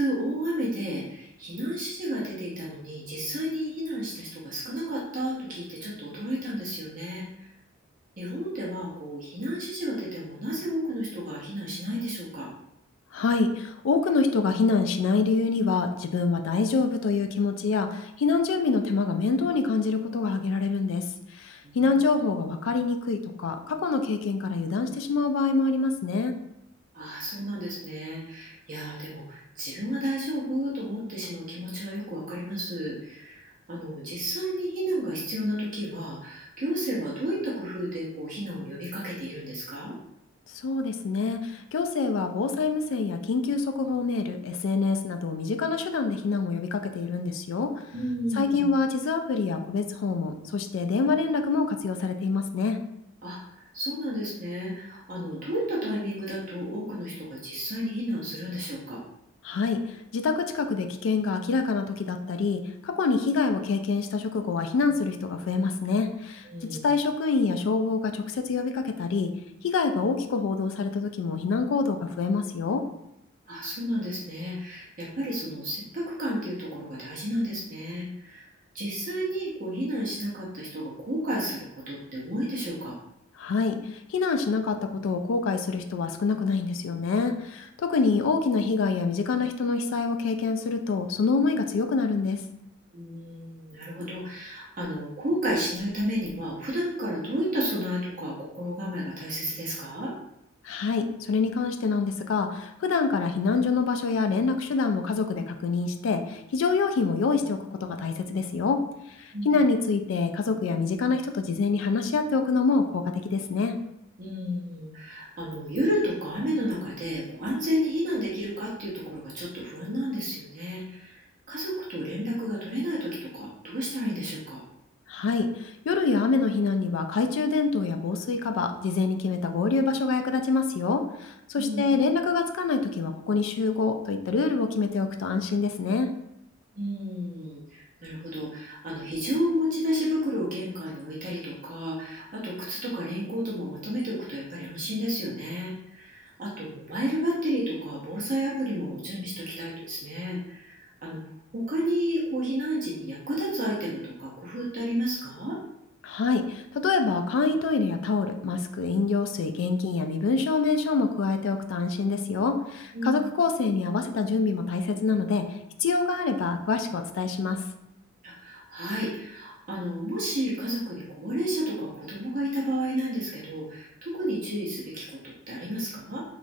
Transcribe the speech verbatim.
大雨で避難指示が出ていたのに、実際に避難した人が少なかったと聞いてちょっと驚いたんですよね。日本ではこう避難指示が出てもなぜ多くの人が避難しないんでしょうか？はい。多くの人が避難しない理由には、自分は大丈夫という気持ちや、避難準備の手間が面倒に感じることが挙げられるんです。避難情報が分かりにくいとか、過去の経験から油断してしまう場合もありますね。ああ、そうなんですね。いやー、でも自分は大丈夫と思ってしまう気持ちはよくわかります。あの実際に避難が必要な時は、行政はどういった工夫でこう避難を呼びかけているんですか？そうですね。行政は防災無線や緊急速報メール、エスエヌエス など身近な手段で避難を呼びかけているんですよ。う最近ん。は地図アプリや個別訪問、そして電話連絡も活用されていますね。あ、そうなんですね。あのどういったタイミングだと多くの人が実際に避難するんでしょうか？はい。自宅近くで危険が明らかな時だったり、過去に被害を経験した直後は避難する人が増えますね。自治体職員や消防が直接呼びかけたり、被害が大きく報道された時も避難行動が増えますよ。あ、そうなんですね。やっぱりその切迫感っていうところが大事なんですね。実際にこう避難しなかった人が後悔することって多いでしょうか？はい。避難しなかったことを後悔する人は少なくないんですよね。特に大きな被害や身近な人の被災を経験すると、その思いが強くなるんです。うーん、なるほど。あの後悔しないためには普段からどういった備えとか心構えが大切ですか？はい。それに関してなんですが、普段から避難所の場所や連絡手段を家族で確認して、非常用品を用意しておくことが大切ですよ。避難について家族や身近な人と事前に話し合っておくのも効果的ですね。うん、あの夜とか雨の中でこう安全に避難できるかっていうところがちょっと不安なんですよね。家族と連絡が取れない時とかどうしたらいいでしょうか？はい。夜や雨の避難には懐中電灯や防水カバー、事前に決めた合流場所が役立ちますよ。そしてうん連絡がつかないときはここに集合といったルールを決めておくと安心ですね。うん、なるほど。あの非常持ち出し袋を玄関に置いたりとか、あと靴とかレインコートもまとめておくとやっぱり安心ですよね。あとモバイルバッテリーとか防災アプリも準備しておきたいですね。あの他にこう避難時に役立つアイテムとか工夫ってありますか？はい。例えば簡易トイレやタオル、マスク、飲料水、現金や身分証明書も加えておくと安心ですよ。家族構成に合わせた準備も大切なので、必要があれば詳しくお伝えします。はい。あの、もし家族に高齢者とか子供がいた場合なんですけど、特に注意すべきことってありますか？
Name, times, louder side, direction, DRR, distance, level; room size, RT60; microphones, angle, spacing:
voice 1, 0.0-7.5 8.2-12.5 21.6-22.0 26.9-39.9 47.9-48.7 53.2-59.0 66.5-66.8 73.5-78.5 78.7-82.9 92.9-100.1 109.3-109.5 114.2-124.6 131.5-132.0 136.7-151.2 151.5-155.6 162.9-163.3 168.2-176.2, equal, 40° right, -7 dB, 0.7 m, -32 dB
voice 2, 13.1-21.1 21.4-26.4 40.6-47.7 48.3-52.8 59.4-69.3 69.6-72.8 83.4-83.8 84.1-92.4 100.6-108.8 109.2-113.8 125.1-136.1 156.0-165.5 165.8-167.6, left 4 dB, 70° left, 7 dB, 0.3 m, -26 dB
3.0 x 2.4 x 2.6 m, 0.82 s
head